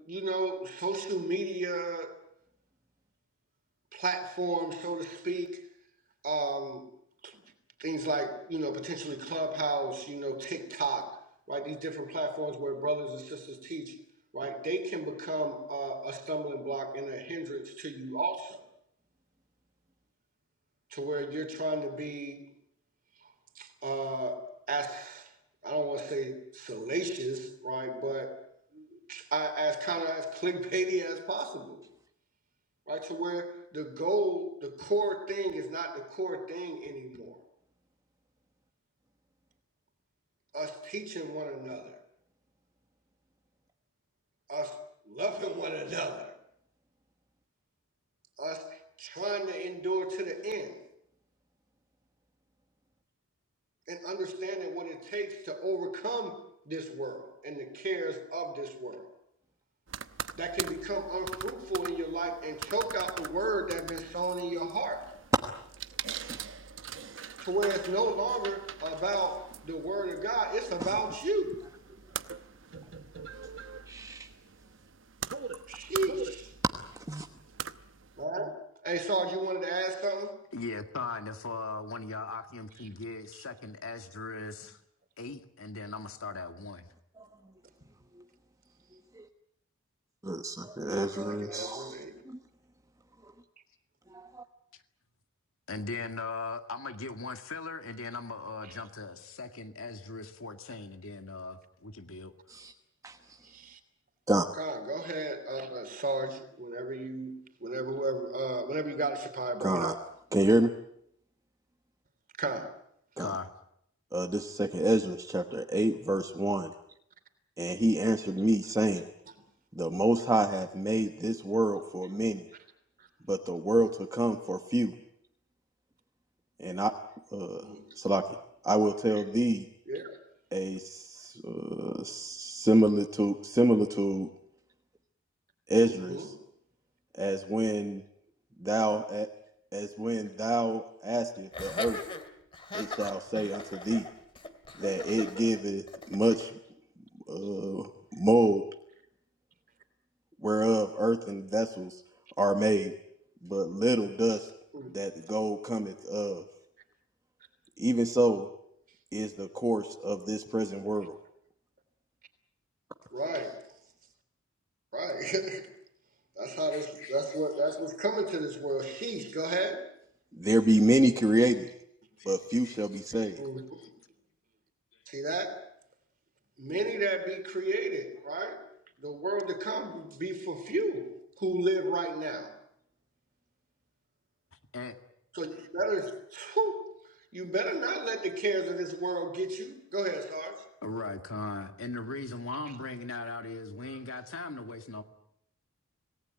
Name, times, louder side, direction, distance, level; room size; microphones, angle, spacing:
voice 1, 0.0-2.2 3.9-5.6 6.2-6.9 7.2-7.4 7.8-11.2 11.5-14.0 14.3-18.6 20.9-22.5 23.5-25.3 25.6-28.4 28.7-31.8 32.9-37.4 40.5-42.0 44.5-44.8 45.0-46.3 48.4-50.8 53.9-59.1 60.4-65.0 67.4-71.6 75.7-76.5 78.2-78.5 78.8-80.4 90.8-92.2 103.5-103.8 104.6-110.0 112.4-112.7 127.6-127.9 129.9-130.1 135.8-136.3 154.7-154.9 163.1-163.6 164.9-165.7 166.4-169.9 173.4-173.9 175.1-175.6 176.6-178.6 179.0-181.1 181.4-182.5 185.3-186.9 187.3-190.6 193.8-194.0, right 2 dB, 40° right, 3.3 m, -33 dB
sound 1, 59.9-78.2, right 7 dB, 65° right, 1.0 m, -42 dB
voice 2, 73.9-74.3 76.9-77.3 87.2-87.3 88.1-88.2 88.9-89.3 90.2-92.4 93.2-93.3 94.1-94.4 102.5-102.7 103.0-103.2 104.3-104.4 109.6-109.9 110.3-110.7 113.2-113.3 114.1-116.7 117.6-119.1 119.7-122.5 123.3-124.9 126.6-126.9 127.3-128.2 128.6-129.7 130.5-134.3 135.7-136.3 137.1-138.0 138.6-139.3 139.7-142.0 142.7-144.0 144.8-146.5 147.3-148.6 150.4-152.0 152.4-152.9 153.4-154.5 154.9-156.4 157.8-158.5 159.1-161.2 170.3-171.7 172.2-173.4, right 1 dB, 15° right, 1.1 m, -28 dB
voice 3, 80.5-84.8 85.2-86.9 95.7-102.3 113.2-113.5 166.7-167.4 172.2-172.3 172.6-173.3 184.7-185.0 190.8-195.0, left 3 dB, 85° left, 2.1 m, -39 dB
Laughter, 141.5-146.5, left 2 dB, 25° left, 2.4 m, -39 dB
26.5 x 18.5 x 9.2 m
head